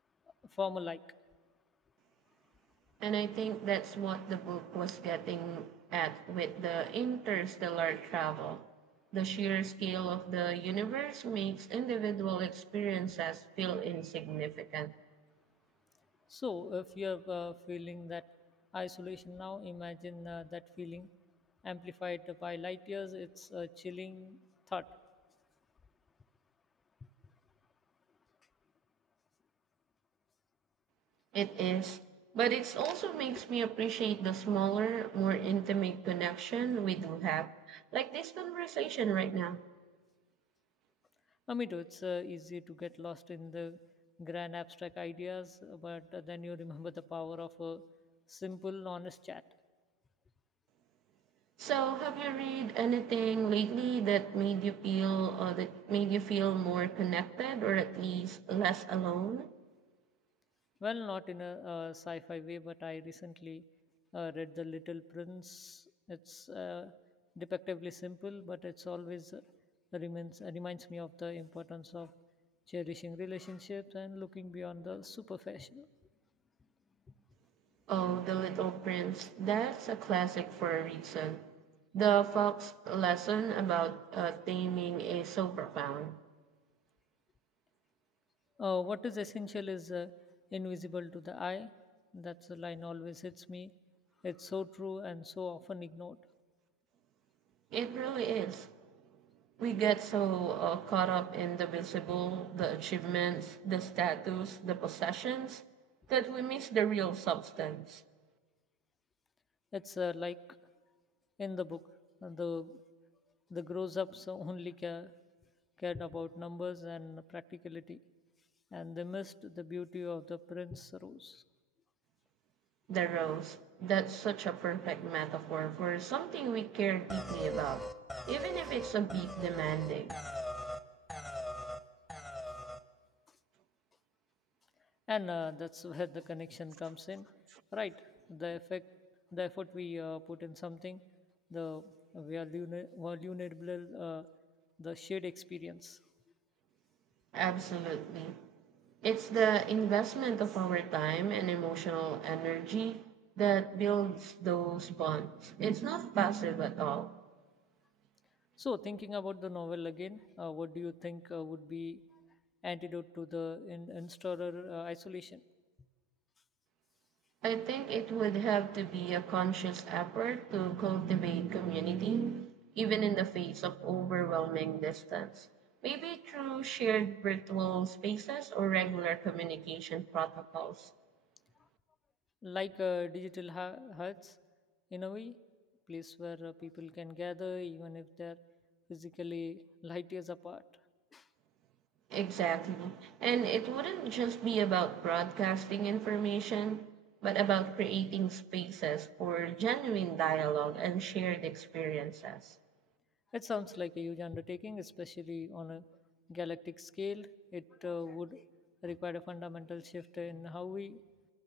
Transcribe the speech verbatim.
formal like. And I think that's what the book was getting at with the interstellar travel. The sheer scale of the universe makes individual experiences feel insignificant. So, if you're uh, feeling that isolation now, imagine uh, that feeling amplified by light years. It's a chilling thought. It is, but it also makes me appreciate the smaller, more intimate connection we do have, like this conversation right now. Uh, me too. It's uh, easy to get lost in the grand abstract ideas, but uh, then you remember the power of a simple, honest chat. So, have you read anything lately that made you feel uh, that made you feel more connected, or at least less alone? Well, not in a uh, sci-fi way, but I recently uh, read The Little Prince. It's uh, depictively simple, but it's always uh, remains reminds me of the importance of cherishing relationships and looking beyond the superficial. Oh, The Little Prince. That's a classic for a reason. The fox lesson about uh, taming is so profound. Uh, what is essential is uh, invisible to the eye. That's the line always hits me. It's so true and so often ignored. It really is. We get so uh, caught up in the visible, the achievements, the status, the possessions, that we miss the real substance. It's uh, like in the book, uh, the the grows ups only care, cared about numbers and practicality, and they missed the beauty of the Prince Rose. The rose. That's such a perfect metaphor for something we care deeply about, even if it's a bit demanding. And uh, that's where the connection comes in, right? The effect, the effort we uh, put in something, the vulner- vulnerable, uh, the shared experience. Absolutely. It's the investment of our time and emotional energy that builds those bonds. It's not passive at all. So, thinking about the novel again, uh, what do you think uh, would be antidote to the in- installer uh, isolation? I think it would have to be a conscious effort to cultivate community, even in the face of overwhelming distance. Maybe through shared virtual spaces or regular communication protocols. Like uh, digital hu- huts, in a way, place where uh, people can gather even if they're physically light years apart. Exactly. And it wouldn't just be about broadcasting information, but about creating spaces for genuine dialogue and shared experiences. It sounds like a huge undertaking, especially on a galactic scale. It uh, would require a fundamental shift in how we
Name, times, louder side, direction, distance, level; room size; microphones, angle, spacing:
voice 1, 0.5-1.0 16.3-18.2 18.7-21.1 21.6-24.4 24.7-24.8 41.5-43.8 44.2-47.8 48.3-49.4 60.8-63.6 64.1-66.9 67.4-69.4 69.9-72.1 72.7-75.9 88.6-90.1 90.5-91.7 92.1-93.7 94.2-96.2 109.7-110.4 111.4-111.8 112.2-112.8 113.5-115.1 115.8-118.0 118.7-121.4 135.1-137.3 137.7-138.0 138.3-138.8 139.3-141.0 141.5-144.3 144.8-146.0 158.6-162.0 162.6-165.4 182.4-184.4 184.9-185.4 185.9-188.4 188.9-190.6 191.1-191.2 203.3-205.8 206.3-208.4 208.8-211.0, left 5 dB, 15° left, 0.7 m, -41 dB
voice 2, 3.0-8.7 9.1-14.9 31.3-32.0 32.3-39.6 51.6-59.5 77.9-81.5 81.9-86.2 97.7-98.7 99.6-105.6 106.1-108.0 122.9-127.9 128.3-130.2 147.3-148.5 149.0-153.1 153.4-157.2 167.4-175.5 175.8-180.9 192.1-196.9 197.2-202.5, right 9 dB, 35° right, 0.8 m, -33 dB
sound 1, 127.1-130.8 131.1-131.8 132.1-132.8, left 1 dB, ahead, 1.2 m, -42 dB
28.0 x 24.5 x 7.7 m
figure-of-eight pair, 90°, 0 cm